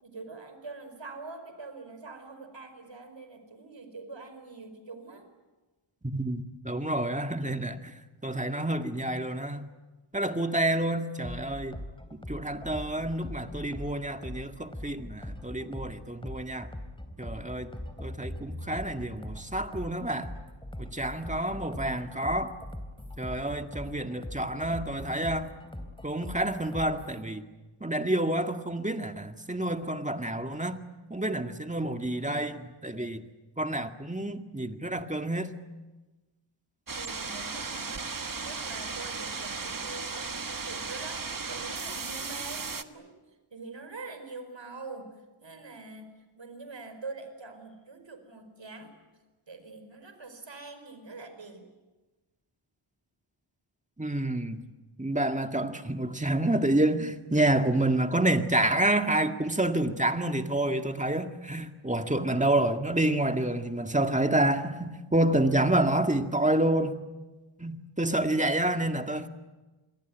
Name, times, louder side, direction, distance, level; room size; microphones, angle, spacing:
voice 1, 0.0-5.2 37.0-43.2 43.5-48.9 49.5-51.7, right 3 dB, 60° right, 4.8 m, -44 dB
voice 2, 6.1-7.9 8.2-9.6 10.1-11.8 12.1-16.7 17.2-17.7 18.0-20.3 20.8-22.5 23.2-25.5 26.0-27.4 27.8-30.8 31.1-33.2 33.6-35.5 54.0-54.6 55.0-67.0 67.6-69.3, right 1 dB, 15° right, 1.9 m, -28 dB
sound 1, 11.2-27.2, left 1 dB, 10° left, 3.6 m, -41 dB
sound 2, 36.9-42.8, right 4 dB, 40° right, 1.4 m, -36 dB
27.5 x 22.5 x 9.3 m
wide cardioid pair, 75°, 50 cm